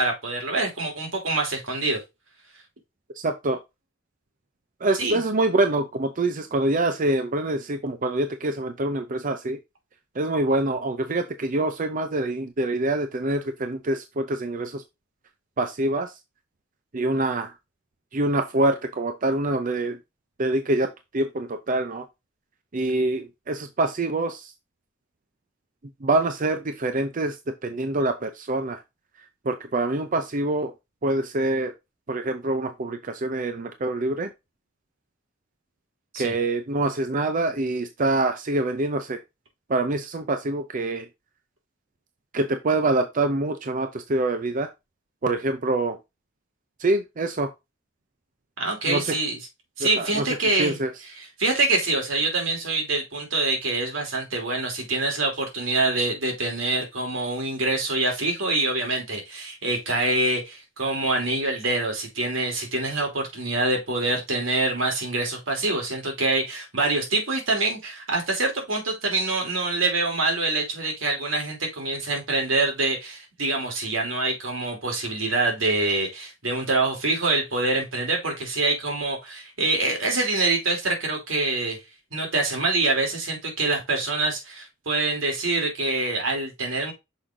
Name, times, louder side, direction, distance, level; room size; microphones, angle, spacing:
voice 1, 0.0-2.0 5.0-5.2 36.1-36.4 48.6-49.4 49.8-50.8 51.2-81.8 82.1-86.9, right 2 dB, 80° right, 3.0 m, -25 dB
voice 2, 3.2-3.6 4.8-9.6 10.1-14.8 15.6-16.1 16.9-17.5 18.1-20.0 20.4-22.1 22.7-24.5 26.0-27.4 27.6-28.8 29.4-30.7 31.0-31.7 32.1-34.3 36.2-39.2 39.7-41.1 42.3-44.7 45.2-46.0 46.8-47.5 48.9-49.1 49.8-50.3 50.6-50.9, right 2 dB, 40° right, 0.6 m, -25 dB
6.3 x 5.0 x 3.7 m
head